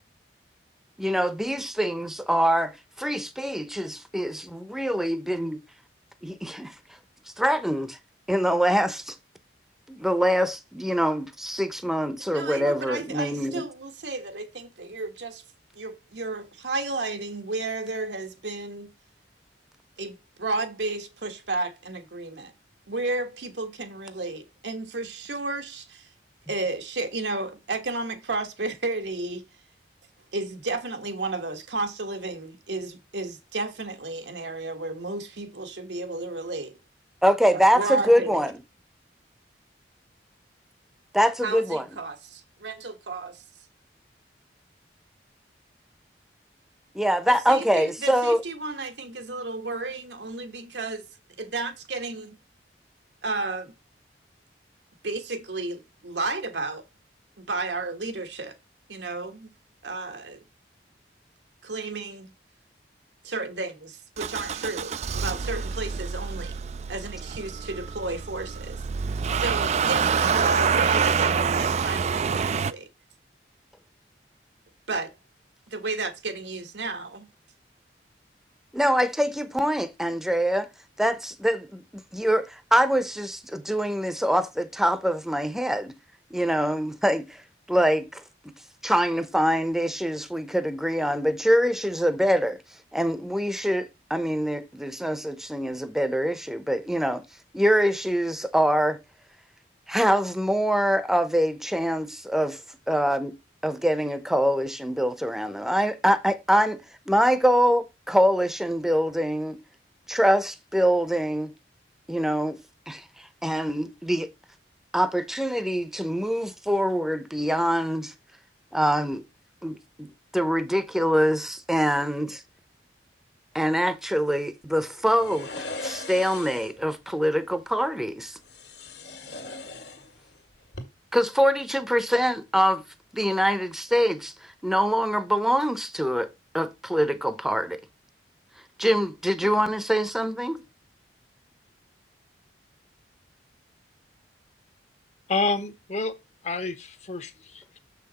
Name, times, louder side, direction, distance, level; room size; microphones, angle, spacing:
voice 1, 1.0-5.6 6.2-6.7 7.4-8.0 8.3-9.2 9.9-13.6 37.2-38.5 41.1-41.9 46.9-48.4 78.7-80.7 81.0-85.9 86.3-87.4 87.7-88.2 88.8-92.6 92.9-97.2 97.5-99.0 99.9-102.6 102.9-103.3 103.6-109.6 110.1-111.5 112.1-112.6 112.9-114.3 114.9-118.1 118.7-119.2 119.6-120.1 120.3-122.4 123.5-125.5 125.8-128.4 131.1-132.8 133.1-136.3 136.5-137.8 138.8-140.6, equal, ahead, 0.7 m, -24 dB
voice 2, 12.3-15.4 15.8-18.9 20.0-22.5 22.9-26.0 26.5-29.4 30.3-36.7 37.5-38.4 41.4-43.4 47.5-51.0 51.4-52.4 53.2-53.7 55.0-56.8 57.4-58.5 58.9-59.5 59.8-60.4 61.6-62.3 63.2-66.6 66.9-68.8 69.3-72.9 74.9-75.1 75.7-77.3, right 3 dB, 80° right, 1.4 m, -32 dB
Motor vehicle (road) / Engine starting, 64.2-72.7, right 6 dB, 40° right, 0.3 m, -26 dB
sound 1, 125.2-126.8 128.4-130.4 130.7-130.8, left 2 dB, 75° left, 1.9 m, -38 dB
voice 3, 145.3-146.2 146.4-147.8, left 3 dB, 40° left, 0.9 m, -29 dB
7.2 x 5.9 x 4.1 m
head